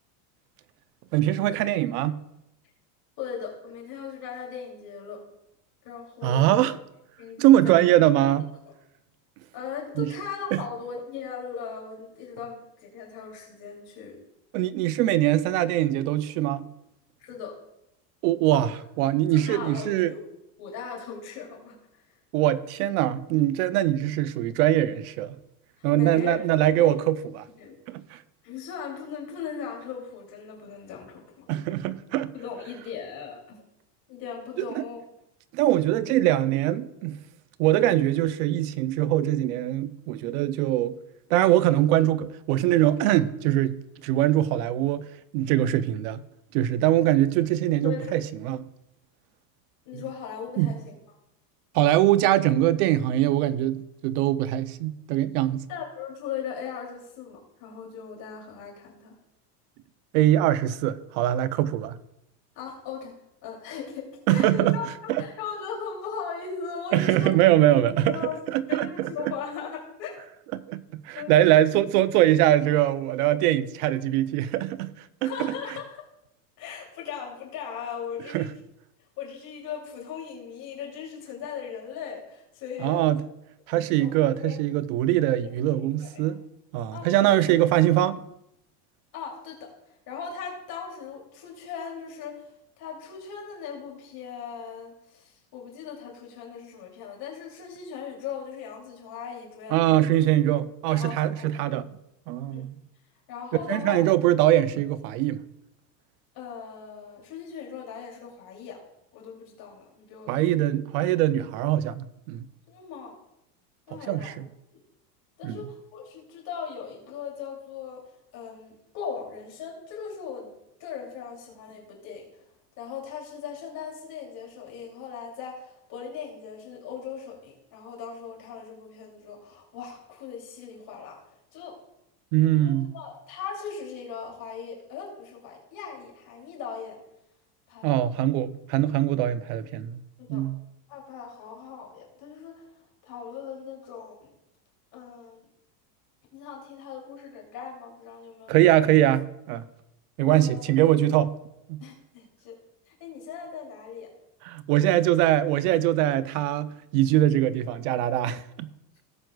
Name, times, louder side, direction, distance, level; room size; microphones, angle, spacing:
voice 1, 1.1-2.2 6.2-6.8 7.4-8.5 10.0-10.1 10.5-10.6 14.5-16.7 18.2-20.1 22.3-25.4 25.8-27.4 27.9-28.2 31.5-32.3 34.6-34.8 35.5-37.2 37.6-41.0 41.3-45.0 45.3-46.2 46.5-48.6 49.9-50.0 50.6-50.7 51.7-55.7 60.1-62.0 64.3-64.8 65.1-65.2 66.9-68.2 68.5-69.3 70.5-75.3 78.3-78.5 82.8-83.2 83.7-86.4 86.7-88.2 99.7-101.9 102.3-102.8 103.7-105.4 110.3-112.4 114.1-114.5 115.4-115.6 132.3-132.9 137.8-140.0 140.3-140.6 148.5-149.6 150.2-151.3 151.7-151.8 154.4-158.7, right 13 dB, 65° right, 0.8 m, -22 dB
voice 2, 3.2-5.2 5.8-6.6 7.2-7.8 9.5-14.2 17.2-17.6 19.3-20.2 20.6-21.8 25.8-26.4 26.8-27.0 27.6-27.8 28.4-31.5 32.3-33.6 34.1-35.0 47.8-48.1 49.8-51.0 55.7-59.1 62.5-63.1 63.4-64.9 65.2-67.3 67.7-67.8 68.1-68.4 68.7-70.1 71.1-71.3 75.2-76.0 76.6-78.5 79.2-83.1 83.7-84.1 84.4-84.6 85.7-86.3 86.9-87.4 89.1-89.7 90.1-92.5 92.8-100.1 100.5-101.5 102.5-102.6 103.3-104.1 106.3-108.8 109.1-110.4 112.7-113.2 113.9-114.3 114.7-114.8 115.4-118.0 118.3-120.5 120.8-122.2 122.8-131.2 131.5-131.8 132.6-137.0 137.7-138.0 140.2-140.5 140.9-142.7 143.0-144.3 144.9-145.5 146.3-148.5 150.2-150.6 151.8-152.6 152.9-154.1, left 7 dB, 45° left, 3.1 m, -38 dB
18.0 x 7.7 x 2.4 m
supercardioid pair, 140°, 49 cm